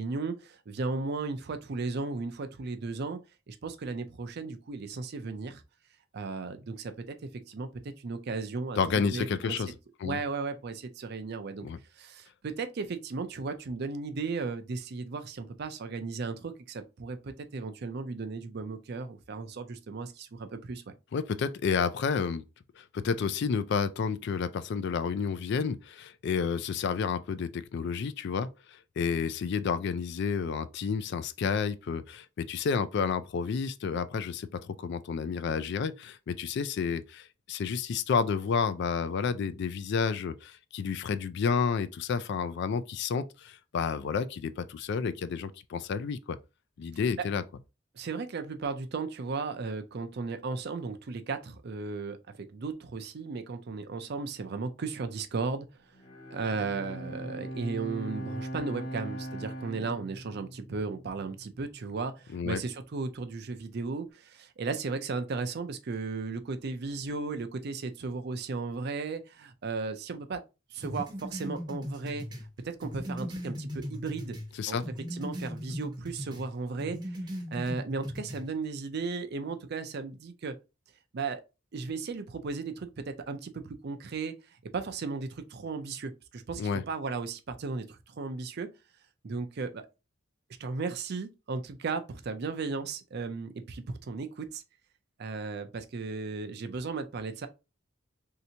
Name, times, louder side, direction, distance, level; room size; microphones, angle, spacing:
voice 1, 0.0-3.2 3.5-5.6 6.1-6.9 7.2-7.7 8.0-9.6 10.0-11.7 12.0-20.8 47.9-55.7 56.3-70.4 70.7-72.3 72.6-74.4 74.7-74.8 75.1-77.0 77.5-80.6 81.1-81.4 81.7-84.3 84.7-88.7 89.2-89.9 90.6-94.6 95.2-97.5, right 4 dB, 50° right, 0.4 m, -35 dB
voice 2, 8.8-9.7 10.0-10.2 11.6-11.8 21.1-22.4 22.8-46.4 46.8-47.4 62.3-62.6 74.6-74.8 86.6-86.8, left 6 dB, 55° left, 0.3 m, -30 dB
Bowed string instrument, 56.0-61.5, right 1 dB, 20° left, 0.8 m, -40 dB
sound 1, 70.8-74.5 74.8-76.5 76.8-78.4, equal, 20° right, 0.7 m, -38 dB
3.3 x 2.8 x 2.7 m
head